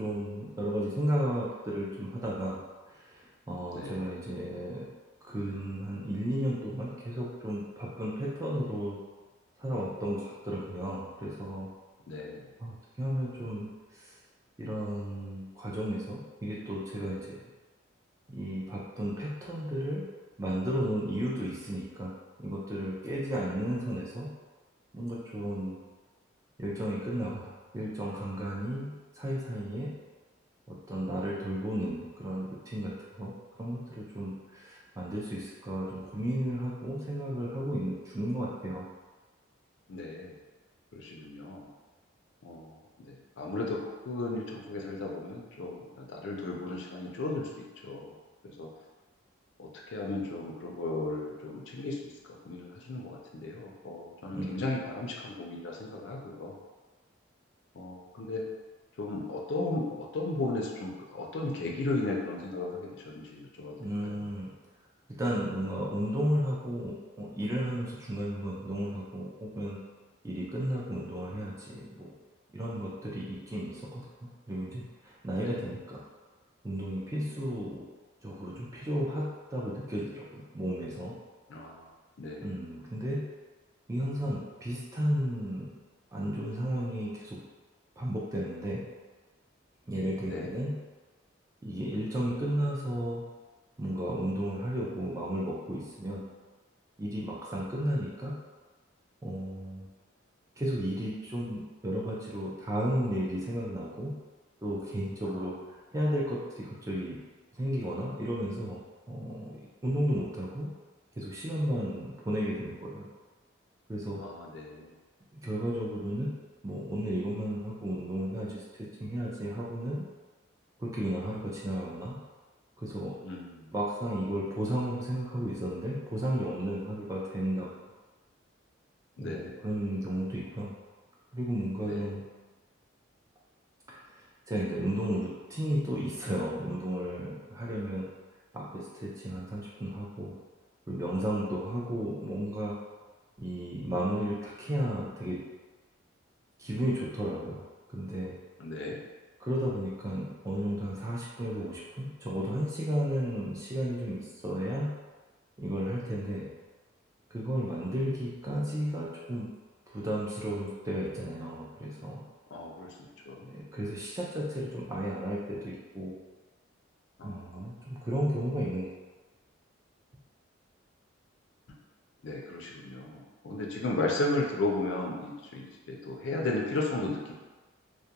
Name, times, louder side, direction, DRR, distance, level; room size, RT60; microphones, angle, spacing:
voice 1, 0.0-4.9 5.2-9.0 9.6-11.7 12.6-14.1 14.6-17.4 18.3-20.1 20.4-22.1 22.4-24.3 24.9-25.8 26.6-30.0 30.7-33.3 33.6-38.9 54.3-54.5 63.8-64.5 65.2-69.8 70.2-72.1 72.5-76.0 76.6-77.9 78.2-81.1 82.4-83.3 83.9-85.7 86.1-87.4 88.0-88.8 89.9-90.8 91.6-93.2 93.8-96.2 97.0-98.3 99.2-99.9 100.6-104.1 104.6-105.5 105.9-107.2 107.5-108.8 109.1-110.7 111.2-113.1 113.9-114.2 115.3-116.3 116.6-118.6 119.0-120.0 120.8-122.2 122.8-123.2 123.7-127.7 129.2-130.7 131.3-132.2 133.9-138.1 138.5-140.4 140.9-142.7 143.4-145.4 146.6-148.4 149.4-154.9 155.6-156.5 157.3-159.5 159.9-162.2 163.5-166.2 167.2-168.9, equal, 15° right, -5 dB, 0.3 m, -33 dB
voice 2, 3.7-4.0 12.1-12.4 39.9-40.3 41.0-41.7 42.4-42.7 43.4-47.5 47.8-48.1 48.6-48.7 49.6-52.0 52.4-56.6 57.8-58.4 59.0-63.7 64.0-64.1 75.4-75.6 81.5-81.8 82.2-82.5 90.3-90.5 114.2-114.9 123.2-123.5 129.2-129.6 131.8-132.1 148.6-149.0 162.5-162.9 163.3-163.5 167.2-167.6 172.2-177.3, left 2 dB, 65° left, -1 dB, 0.4 m, -35 dB
2.3 x 2.1 x 2.8 m, 1.3 s
head